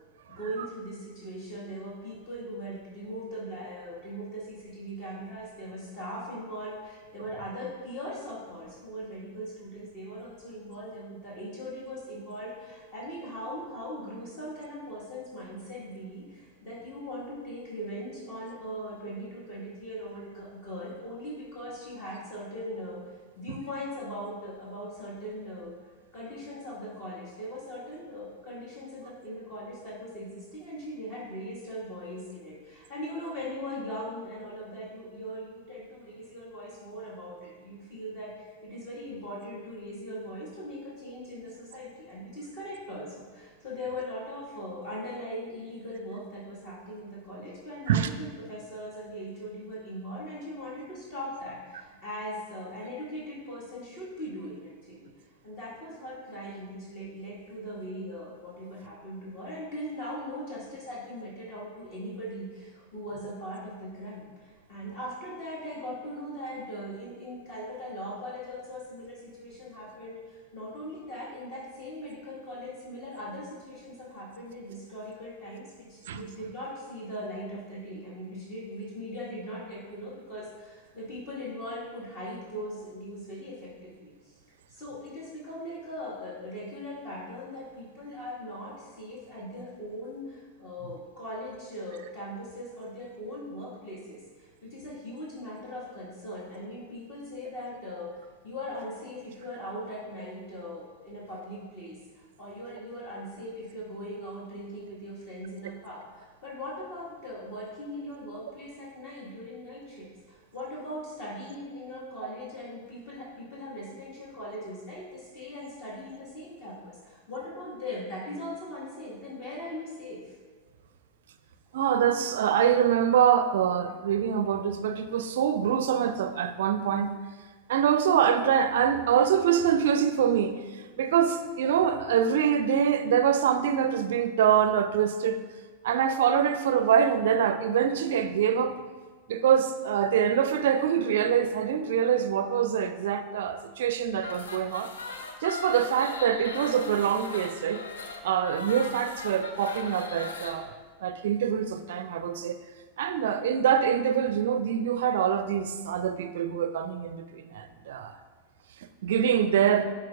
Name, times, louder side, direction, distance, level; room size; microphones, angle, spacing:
voice 1, 0.3-25.8 26.1-55.1 55.4-84.3 84.7-98.2 98.4-120.4, equal, 45° left, 1.6 m, -40 dB
voice 2, 121.7-127.1 127.7-135.4 135.8-138.7 139.3-144.9 145.4-147.8 148.2-152.6 153.0-158.2 159.0-159.8, right 8 dB, 60° right, 0.4 m, -25 dB
sound 1, 144.2-150.6, left 3 dB, 70° left, 0.6 m, -39 dB
11.5 x 4.6 x 2.4 m
figure-of-eight pair, 90°, 0 cm